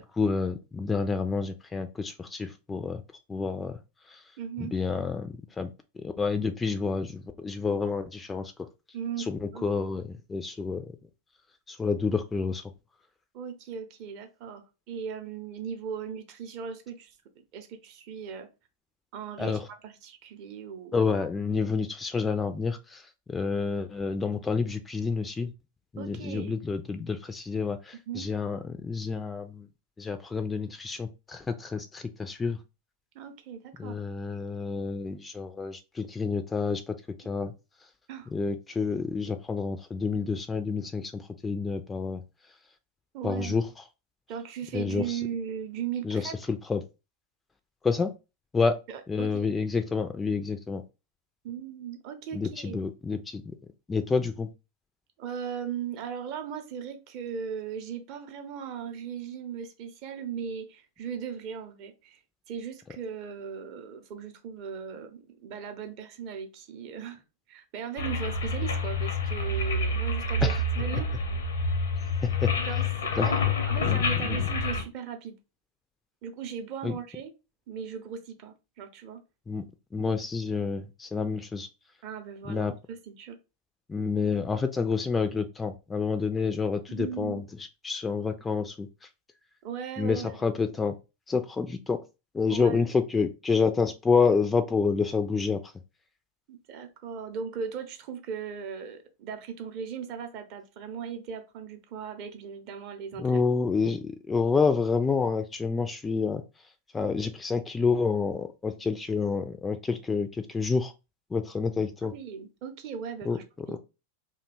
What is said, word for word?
Du coup, heu, dernièrement, j'ai pris un coach sportif pour, heu, pour pouvoir, heu, Mmh. bien enfin, p ouais, depuis je vois je vois je vois vraiment la différence, quoi, Mmh. sur mon O corps et et sur, heu, sur la douleur que je ressens. OK, OK, d'accord et hem, niveau nutrition, est-ce que tu s est-ce que tu suis, heu, un régime Alors en particulier ou ouais, niveau nutrition, j'allais en venir. Heu, dans mon temps libre, je cuisine aussi. J'ai j'ai OK. oublié de le de de le préciser, ouais. Mmh. J'ai un j'ai un, mmh, j'ai un programme de nutrition très, très strict à suivre. Ah OK, d'accord. Heu, genre, heu, j plus de grignotage, pas de coca, heu, que je dois prendre entre deux mille deux cents et deux mille cinq cents protéines, heu, par, heu, par Ouais, jour genre tu fais et genre c'est du du meal genre prep? c'est full propre. Quoi ça? Ouais, Heu, heu, OK. oui, exactement, oui, exactement. Mmh, OK, Des petits OK. bœufs, des petits et toi, du coup? Hem, alors là, moi, c'est vrai que j'ai pas vraiment un régime spécial, mais je devrais en vrai. C'est juste que faut que je trouve, heu, bah, la bonne personne avec qui, heu bah, en fait, il me faut un spécialiste, quoi, parce que moi, juste en étant toute seule, genre c'est en fait en fait, j'ai un métabolisme qui est super rapide. Du coup, j'ai beau à OK. manger, mais je grossis pas, genre, tu vois? M moi aussi, je c'est la même chose. Ah, ben Mais voilà, ap ça, c'est dur. mais en fait, ça grossit, mais avec le temps. À un moment donné, genre, tout Mmh. dépend de ch que je sois en vacances ou Ouais, mais ouais, ça ouais. prend un peu de temps. Ça prend du temps et genre, une Ouais, fois que que j'atteins ce poids, va pour le faire bouger après. d'accord. Donc, heu, toi, tu trouves que d'après ton régime, ça va, ça t'a vraiment aidé à prendre du poids avec, bien évidemment, les entraînements? Oh, j ouais, vraiment, actuellement, je suis, heu, enfin, j'ai pris cinq kilos en en quelques en en quelques quelques jours, pour être honnête avec Ah toi. oui, OK, ouais, bah, Oh, franchement, heu,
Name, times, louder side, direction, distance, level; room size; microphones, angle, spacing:
voice 1, 0.0-3.0 3.3-3.8 4.1-4.2 4.6-8.7 9.2-10.9 11.7-12.7 19.4-19.7 20.9-25.5 25.9-29.7 30.0-32.6 33.8-37.5 38.3-42.2 43.2-43.8 44.7-45.2 46.0-46.8 47.8-48.1 48.5-48.7 49.1-50.8 52.3-53.6 53.9-54.5 70.4-70.6 72.2-72.5 73.2-73.3 73.8-74.5 76.8-77.0 79.5-79.6 79.9-81.7 82.4-82.7 83.9-87.4 87.8-88.9 90.0-91.0 91.3-92.0 92.3-95.7 103.2-106.4 106.9-110.9 111.3-112.1 113.2-113.8, left 4 dB, 15° left, 0.3 m, -29 dB
voice 2, 4.4-4.7 8.9-9.3 9.5-9.6 13.3-18.5 19.1-21.0 26.0-26.5 28.1-28.3 33.1-34.0 38.1-38.3 43.1-43.6 44.3-46.3 48.9-49.5 51.4-52.8 55.2-62.2 62.5-67.2 67.5-71.1 72.7-73.4 73.7-75.4 76.2-77.3 77.7-79.2 80.0-80.2 82.0-83.4 86.9-87.4 89.6-90.4 92.5-92.8 96.5-103.4 112.0-113.8, right 7 dB, 40° right, 0.6 m, -38 dB
sound 1, 68.0-74.8, left 3 dB, 65° left, 0.6 m, -28 dB
2.6 x 2.2 x 4.1 m
figure-of-eight pair, 90°, 0 cm